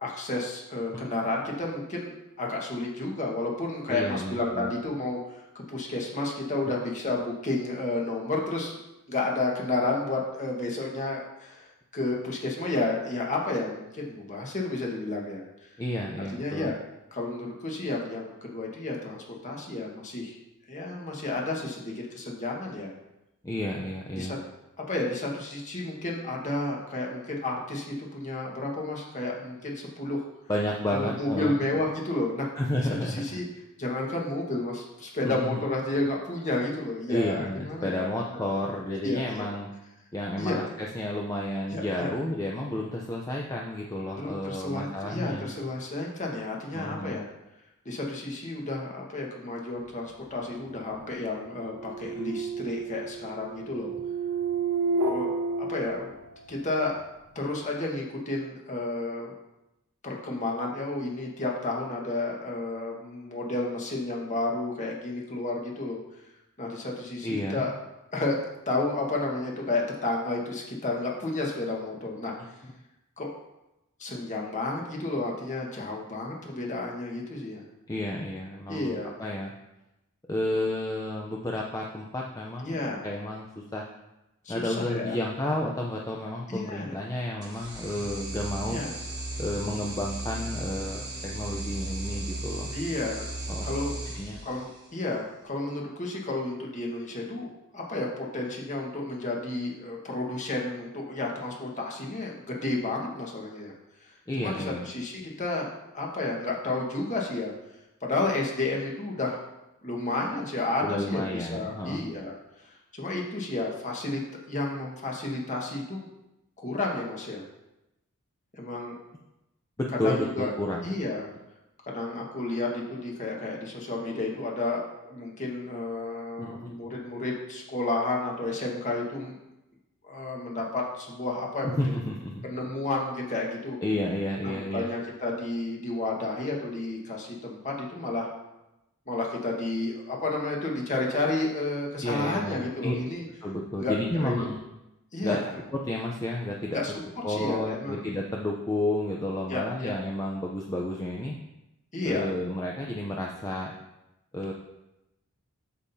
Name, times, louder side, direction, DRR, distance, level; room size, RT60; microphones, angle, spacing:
voice 1, 0.0-8.8 9.1-15.7 16.3-16.7 17.1-20.4 20.7-22.9 24.2-24.4 24.9-30.3 30.9-32.5 32.8-33.5 33.8-38.1 39.0-39.5 40.4-40.7 41.7-42.1 44.2-47.2 47.8-53.9 55.1-55.3 55.7-56.1 56.5-57.0 57.3-59.3 60.0-66.0 66.6-67.7 68.1-72.3 73.2-73.3 74.0-77.6 78.7-79.1 80.5-80.7 82.6-83.0 84.4-85.2 86.5-87.0 88.7-88.9 92.7-93.3 93.6-94.0 94.4-103.7 104.0-104.1 104.4-107.5 108.0-109.4 109.8-112.4 112.6-114.2 114.5-116.1 116.6-117.4 118.5-119.0 120.0-120.5 120.8-121.3 121.8-129.3 130.0-132.0 132.4-133.8 134.4-138.3 139.1-143.2 143.8-143.9 144.2-144.5 145.1-145.5 146.7-146.9 147.3-148.0 149.5-149.9 151.9-152.3, left 2 dB, 35° left, -1 dB, 1.4 m, -31 dB
voice 2, 3.9-4.7 15.8-16.7 23.4-24.3 30.5-31.6 32.6-33.2 35.2-35.6 37.1-39.7 40.1-45.5 46.7-47.2 67.2-67.7 77.9-79.5 80.3-82.7 83.0-83.9 84.5-88.8 89.4-92.7 93.5-93.7 94.1-94.4 104.3-104.8 110.8-112.0 119.8-120.8 126.4-126.7 131.8-132.4 133.8-134.9 142.0-142.9 143.4-144.6 145.2-145.4 145.7-146.8 147.2-151.4 152.0-153.7 154.3-154.5, left 1 dB, 15° left, -1 dB, 0.5 m, -31 dB
sound 1, 50.1-56.6, right 3 dB, 90° right, 0.8 m, -31 dB
sound 2, 87.4-95.0, right 1 dB, 20° right, 1.5 m, -36 dB
8.3 x 7.3 x 2.7 m, 0.92 s
head